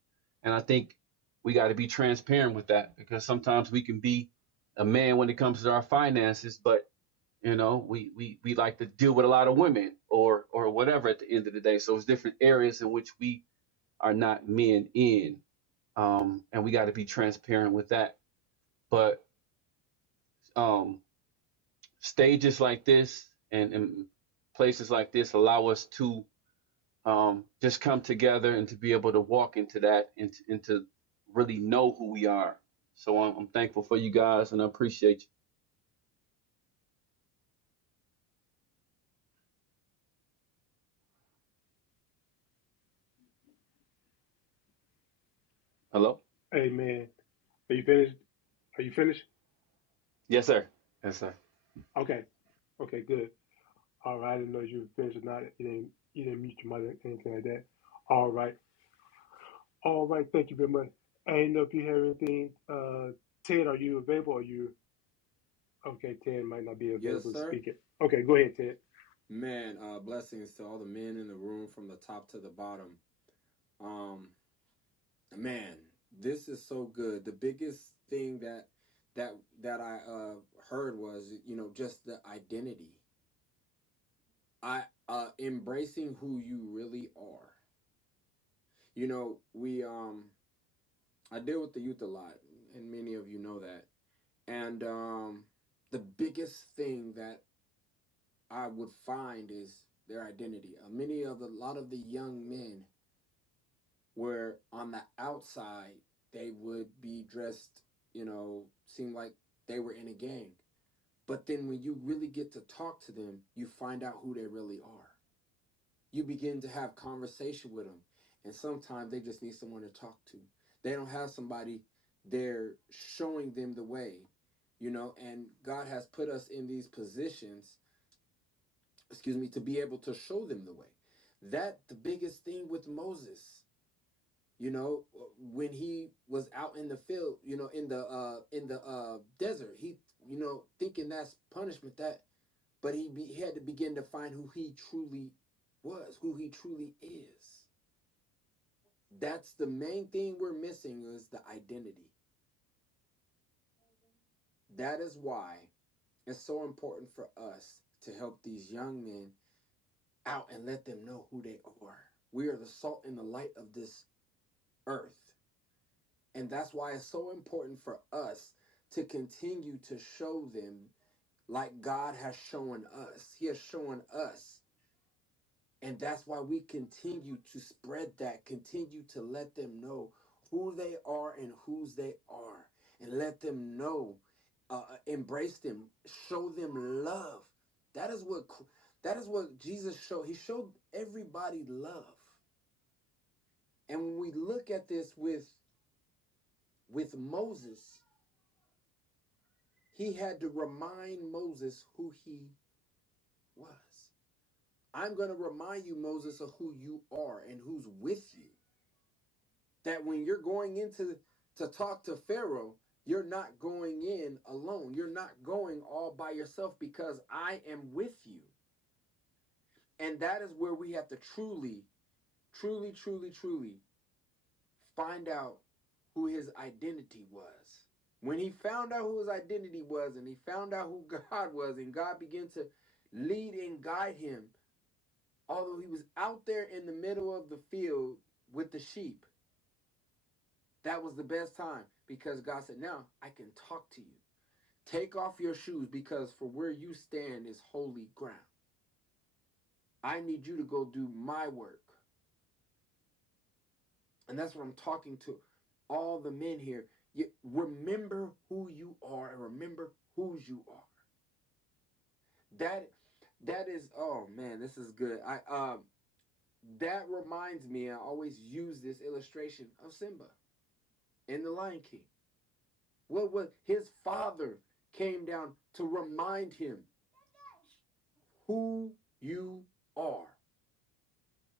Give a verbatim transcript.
And I think we got to be transparent with that, because sometimes we can be a man when it comes to our finances, but you know, we, we, we like to deal with a lot of women or, or whatever at the end of the day. So it's different areas in which we are not men in. Um, and we got to be transparent with that. But um, stages like this and, and places like this allow us to um, just come together and to be able to walk into that and to, and to really know who we are. So I'm, I'm thankful for you guys, and I appreciate you. Hello? Hey, man. Are you finished? Are you finished? Yes, sir. Yes, sir. Okay. Okay, good. All right. I didn't know you were finished or not. You didn't, you didn't mute your mic or anything like that. All right. All right. Thank you very much. I didn't know if you have anything. Uh, Ted, are you available? Are you? Okay, Ted might not be available yes, to speak it. Okay, go ahead, Ted. Man, uh, blessings to all the men in the room from the top to the bottom. Um, man, this is so good. The biggest thing that that that I uh, heard was, you know, just the identity. I uh, embracing who you really are. You know, we um, I deal with the youth a lot, and many of you know that. And um, the biggest thing that I would find is their identity. Uh, many of the, a lot of the young men were on the outside, they would be dressed, you know, seem like they were in a gang. But then when you really get to talk to them, you find out who they really are. You begin to have conversation with them. And sometimes they just need someone to talk to. They don't have somebody there showing them the way, you know, and God has put us in these positions, excuse me, to be able to show them the way. That the biggest thing with Moses, you know, when he was out in the field, you know, in the uh, in the uh, desert, he, you know, thinking that's punishment, that, but he, be, he had to begin to find who he truly was, who he truly is. That's the main thing we're missing, is the identity. That is why it's so important for us to help these young men out and let them know who they are. We are the salt and the light of this earth. And that's why it's so important for us to continue to show them like God has shown us. He has shown us. And that's why we continue to spread that, continue to let them know who they are and whose they are, and let them know, uh, embrace them, show them love. That is what that is what Jesus showed. He showed everybody love. And when we look at this with, with Moses, he had to remind Moses who he was. I'm going to remind you, Moses, of who you are and who's with you. That when you're going into to talk to Pharaoh, you're not going in alone. You're not going all by yourself, because I am with you. And that is where we have to truly, truly, truly, truly find out who his identity was. When he found out who his identity was, and he found out who God was, and God began to lead and guide him, although he was out there in the middle of the field with the sheep, that was the best time, because God said, now I can talk to you. Take off your shoes, because for where you stand is holy ground. I need you to go do my work. And that's what I'm talking to all the men here. You remember who you are, and remember whose you are. That That is, oh man, this is good. I um, that reminds me, I always use this illustration of Simba in The Lion King. What was his father came down to remind him who you are.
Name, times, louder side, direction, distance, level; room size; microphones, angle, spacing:
voice 1, 0.4-0.8 1.4-4.2 4.8-6.8 7.4-13.4 14.0-15.4 16.0-18.1 18.9-19.2 20.6-21.0 22.0-23.2 23.5-24.0 24.6-26.2 27.0-30.8 31.3-32.6 33.1-35.1 45.9-46.1 50.3-50.7 51.0-51.3, right 9 dB, 55° right, 0.5 m, -27 dB
voice 2, 46.5-47.1 47.7-48.2 48.7-49.2 51.9-52.2 52.8-53.3 54.0-55.9 56.1-57.6 58.1-58.5 59.3-60.9 61.3-63.1 63.4-64.7 65.8-67.6 68.0-68.7, left 13 dB, 85° left, 0.6 m, -31 dB
voice 3, 67.0-67.6 69.3-73.0 73.8-74.3 75.3-78.6 79.2-83.0 84.6-87.5 89.0-90.3 91.3-93.8 94.5-95.4 95.9-97.4 98.5-99.8 100.1-102.8 104.2-106.0 106.3-107.7 108.1-109.3 109.7-110.5 111.3-115.1 116.1-118.0 118.4-120.4 120.8-121.8 122.2-124.3 124.8-127.7 129.1-130.9 131.1-133.6 134.6-140.0 140.2-142.2 142.8-145.3 145.8-147.6 149.1-152.1 154.7-155.7 156.3-159.3 160.2-164.0 164.9-165.1 166.3-168.5 168.9-170.9 171.5-174.6 175.8-180.1 180.5-184.2 184.7-187.5 187.9-192.1 193.9-195.5 196.9-198.0 199.9-202.5 203.6-204.1 204.9-208.5 209.8-211.2 211.6-212.7 213.1-218.5 220.0-221.8 222.5-223.8 225.0-225.6 226.2-227.8 228.2-232.7 233.1-234.5 235.5-238.2 238.5-239.2 240.8-244.1 244.9-248.4 250.0-251.8 254.3-255.4 255.9-256.9 257.1-259.9 260.2-260.8 262.5-262.9 263.4-265.8 266.6-270.3 271.3-272.0 273.1-274.6 274.9-276.8 277.2-277.6 278.5-278.9 279.2-279.7 280.0-280.3, right 1 dB, 5° left, 0.4 m, -40 dB
2.2 x 2.1 x 2.7 m
hypercardioid pair, 75°, 49 cm